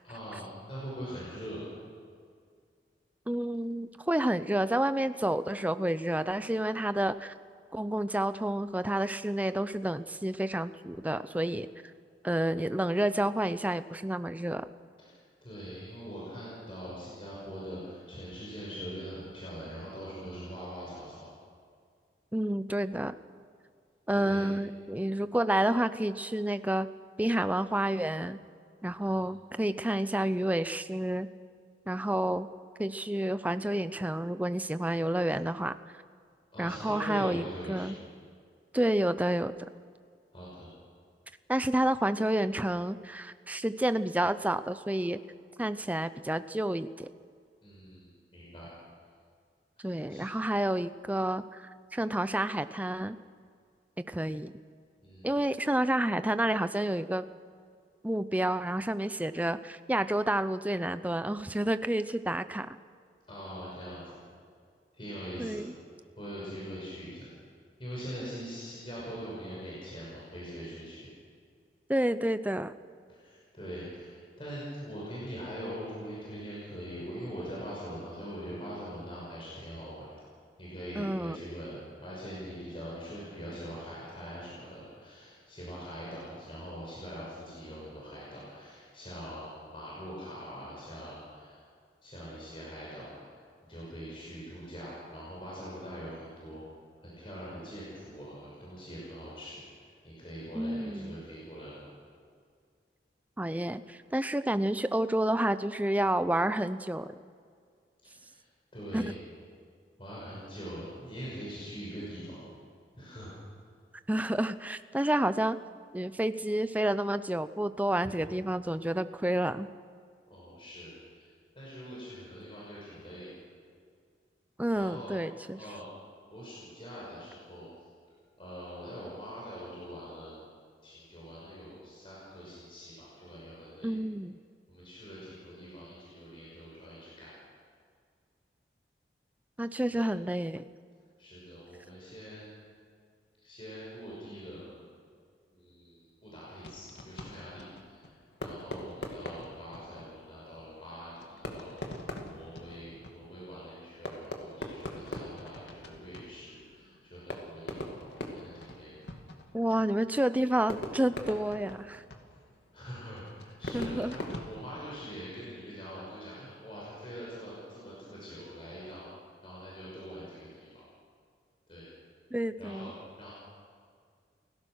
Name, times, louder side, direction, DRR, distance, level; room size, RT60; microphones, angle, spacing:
voice 1, 0.0-1.7 15.0-15.1 15.4-21.2 24.1-24.4 29.0-29.3 36.5-37.9 40.3-40.7 47.6-48.7 49.8-50.3 55.0-55.3 63.3-64.2 64.9-65.6 66.2-67.3 67.8-71.1 73.1-80.1 80.6-91.6 92.0-93.3 93.6-96.6 97.0-101.9 108.0-108.4 108.7-109.1 110.0-112.5 112.9-113.3 120.3-121.3 121.6-123.3 124.7-125.1 125.5-125.9 126.3-127.7 128.4-130.3 130.8-133.9 134.7-137.3 139.9-140.0 141.2-142.5 143.4-144.8 145.5-148.1 148.4-159.0 162.7-169.1 169.4-170.8 171.7-171.9 172.6-173.3, equal, 30° left, -6 dB, 6.1 m, -43 dB
voice 2, 3.3-7.3 7.7-11.7 12.2-14.7 22.3-23.1 24.1-26.9 27.2-28.4 28.8-31.3 31.9-32.5 32.8-35.8 36.6-37.9 38.7-39.5 41.5-45.2 45.6-47.1 49.8-53.2 54.1-54.5 55.2-57.3 58.0-62.8 65.4-65.7 71.9-72.7 81.0-81.4 100.5-101.2 103.4-107.1 108.9-109.1 114.1-115.6 115.9-119.7 124.6-125.6 133.8-134.4 139.6-140.6 159.5-162.0 163.7-164.2 172.3-172.9, right 1 dB, 10° right, 12 dB, 0.6 m, -29 dB
Fireworks, 146.6-165.4, left 1 dB, 75° left, 2.5 m, -43 dB
29.5 x 17.0 x 6.4 m, 2.1 s
head